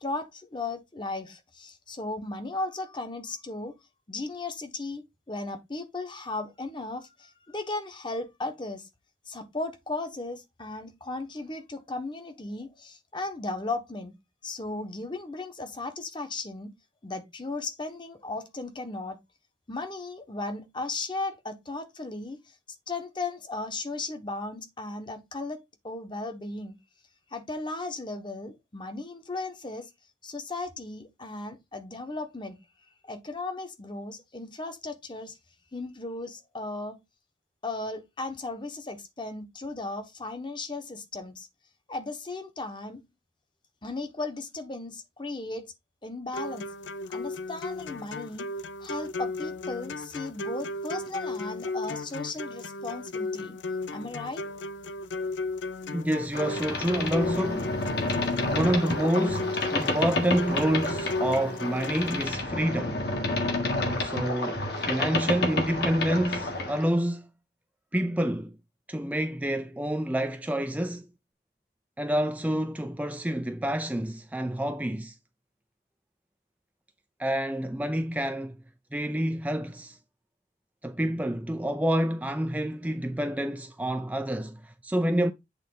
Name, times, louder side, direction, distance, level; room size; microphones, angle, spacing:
voice 1, 0.0-3.7 4.1-8.9 9.2-14.1 14.4-16.7 17.0-19.2 19.7-22.5 22.9-26.8 27.3-29.9 30.2-32.6 33.1-35.4 35.7-37.0 37.6-41.5 41.9-43.0 43.8-45.7 46.0-46.7 47.1-48.5 48.8-53.6 53.9-54.4, left 2 dB, 25° left, 1.1 m, -36 dB
sound 1, 46.3-62.3, left 2 dB, 80° left, 0.6 m, -35 dB
voice 2, 55.9-57.7 58.4-63.0 64.0-67.3 67.9-68.6 68.9-71.1 72.0-75.2 77.2-78.6 78.9-80.0 80.8-85.3, right 1 dB, 10° right, 0.4 m, -28 dB
Boat Water vehicle, 56.3-66.9, left 2 dB, 60° left, 1.7 m, -30 dB
8.4 x 3.9 x 3.9 m
head